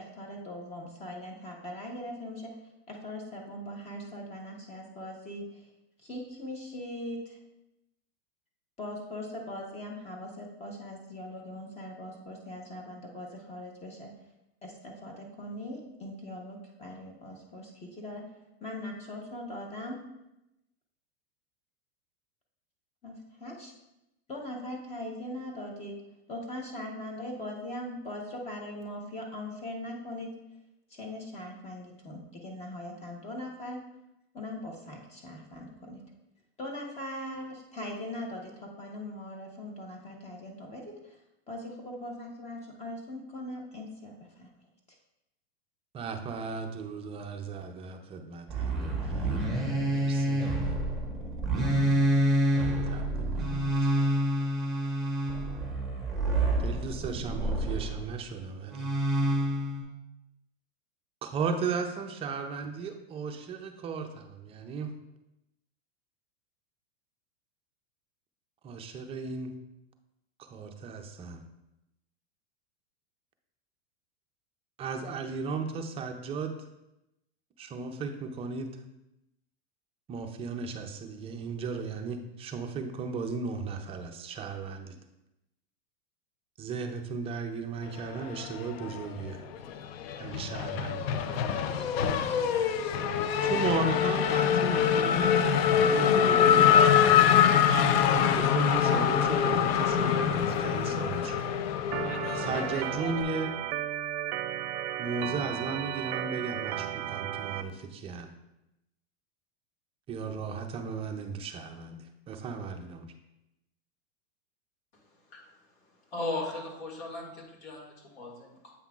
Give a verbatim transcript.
اخطار دوم سایلنت حق رأی گرفته میشه. اخطار سوم با هر سایت و نقشی از بازی کیک میشید. بازپرس بازی هم حواست باشه از دیالوگ اون سر بازپرسی از روند بازی خارج بشه استفاده کنی. این دیالوگ برای بازپرس کیکی داره. من نقشاتون رو دادم. هشت دو نفر تاییدیه ندادید. لطفا شهروندای بازی هم بازی رو برای مافیا آنفر نکنید. چین شهروندیتون دیگه نهایتا دو نفر، اونم با فکت شهروند کنید. دو نفر تاییدیه ندادید. تا پایین معارفه اون دو نفر تاییدیتون رو بدید. بازی خوب و پرفکتی براتون آرزو میکنم. امسیار بفرمایید. به به، درود و عرض ادب خدمت خیلی دوست داشتم مافیاشم نشدم، ولی کارت دستم شهروندی، عاشق کارتم، یعنی عاشق این کارت هستم. از علیرام تا سجاد شما فکر میکنید مافیا نشسته دیگه اینجا رو، یعنی شما فکر میکنید بازی نه نفر است، شهروندید. ذهنتون درگیر من کردن اشتباه بزرگیه. یعنی شهروندید تو معارفه سجاد جون یه موزه از من میگیره من بگم مشکوکم تو معارفه کیان، بیا راحتم ببندیم تو شهروندی. بفهم علیرام جون. آه خیلی خوشحالم که تو جمعتون بازی میکنم.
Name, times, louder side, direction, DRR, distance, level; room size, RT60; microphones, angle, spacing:
voice 1, 0.0-2.5 2.9-5.7 6.0-7.4 8.8-14.1 14.6-18.2 18.6-20.0 23.0-23.7 24.3-25.9 26.3-30.3 30.9-33.8 34.3-36.0 36.6-41.2 41.5-44.5, left 1 dB, 20° left, 0 dB, 1.0 m, -40 dB
voice 2, 45.9-49.4 49.9-50.7 52.5-53.9 56.6-58.9 61.2-64.9 68.6-69.5 70.4-71.4 74.8-76.7 77.6-78.7 80.1-84.9 86.6-89.4 90.2-92.5 93.4-97.2 98.1-101.4 102.3-103.5 105.0-108.3 110.1-113.1, right 5 dB, 20° right, 5 dB, 0.4 m, -36 dB
sound 1, 48.5-58.0 58.7-59.8, right 1 dB, ahead, 1.3 m, -28 dB
Race car auto racing / Accelerating revving vroom, 88.2-89.2 89.5-103.2, left 8 dB, 70° left, 0.6 m, -24 dB
Organ, 101.9-107.6, right 11 dB, 80° right, 0.5 m, -34 dB
voice 3, 116.1-118.7, left 2 dB, 85° left, -1 dB, 2.0 m, -37 dB
8.2 x 5.6 x 2.4 m, 0.89 s
supercardioid pair, 140°, 32 cm